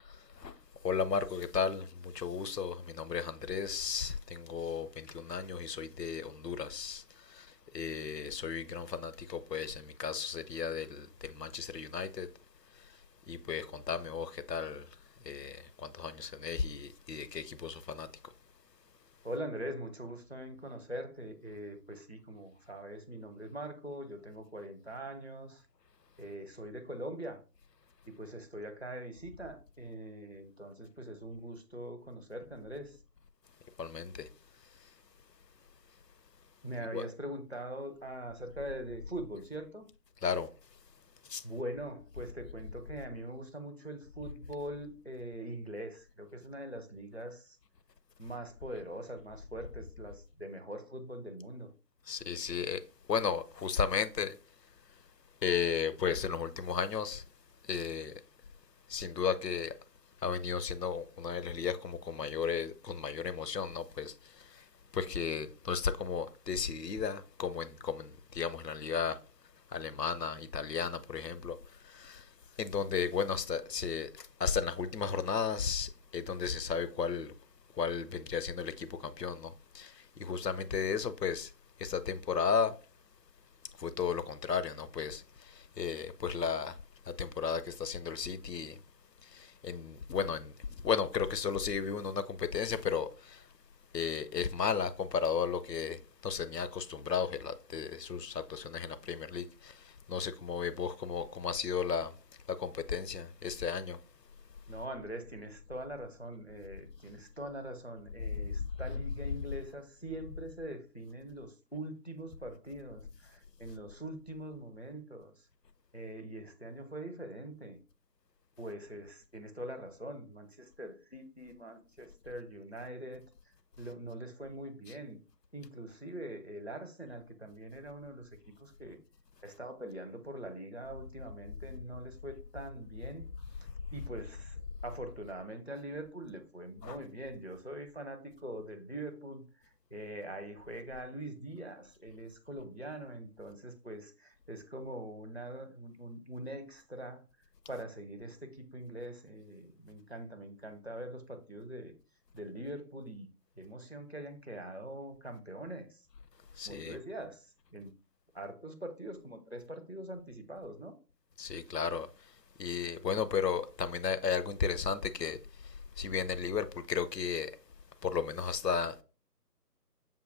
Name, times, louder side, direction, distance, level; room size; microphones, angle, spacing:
voice 1, 0.8-7.0 7.3-7.5 7.7-12.3 13.3-14.8 15.3-18.1 33.8-34.3 36.9-37.0 40.2-40.5 41.3-41.4 52.1-52.8 53.1-54.3 55.4-57.2 57.7-58.1 58.9-59.7 60.2-64.1 64.9-69.2 69.7-71.6 71.9-72.2 72.6-77.3 77.8-79.9 80.2-81.5 81.8-82.7 83.8-85.2 85.8-86.7 87.1-88.8 89.3-90.5 90.8-93.4 93.9-99.7 100.1-102.1 102.5-104.0 109.3-109.7 124.9-125.0 136.8-137.0 156.6-157.0 161.4-162.1 162.6-165.4 166.0-167.5 168.0-169.0, left 6 dB, 80° left, 0.7 m, -34 dB
voice 2, 19.2-25.7 26.2-27.4 28.1-33.0 36.6-39.9 41.4-47.6 48.2-51.7 104.7-115.5 115.9-117.8 118.6-123.2 123.8-125.2 125.5-129.0 129.4-133.3 133.9-147.2 147.7-151.9 152.3-156.1 156.7-157.9 158.3-161.0, right 1 dB, 45° left, 0.4 m, -43 dB
6.8 x 2.6 x 2.5 m
figure-of-eight pair, 165°, 49 cm